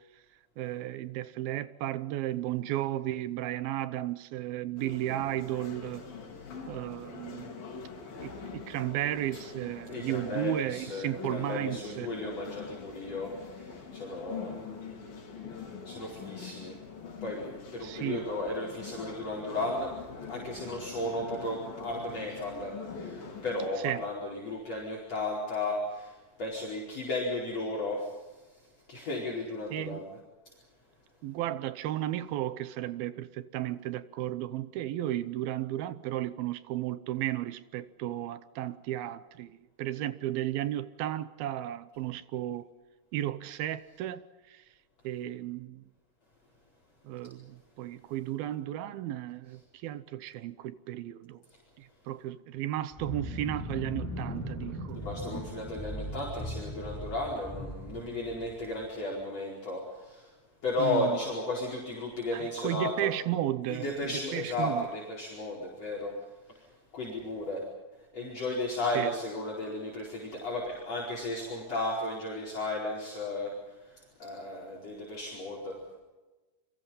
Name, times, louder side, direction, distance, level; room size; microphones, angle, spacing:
voice 1, 0.6-6.0 6.7-7.7 8.2-12.1 17.8-18.3 23.8-24.1 29.7-30.0 31.2-42.7 43.1-44.6 45.0-45.8 47.0-51.4 51.8-55.0 60.8-61.2 62.3-64.9 68.9-69.1, right 13 dB, 75° right, 2.6 m, -34 dB
Office ambience, 4.8-23.7, left 5 dB, 65° left, 5.2 m, -43 dB
voice 2, 9.9-14.6 15.9-16.8 17.2-19.9 20.2-28.6 28.9-30.1 30.5-30.6 51.5-51.6 54.9-60.3 60.6-63.1 63.7-66.1 66.5-67.6 68.1-76.0, left 2 dB, 40° left, 5.7 m, -34 dB
sound 1, 52.9-58.9, equal, 5° left, 3.1 m, -39 dB
29.5 x 23.5 x 5.7 m
omnidirectional pair, 4.5 m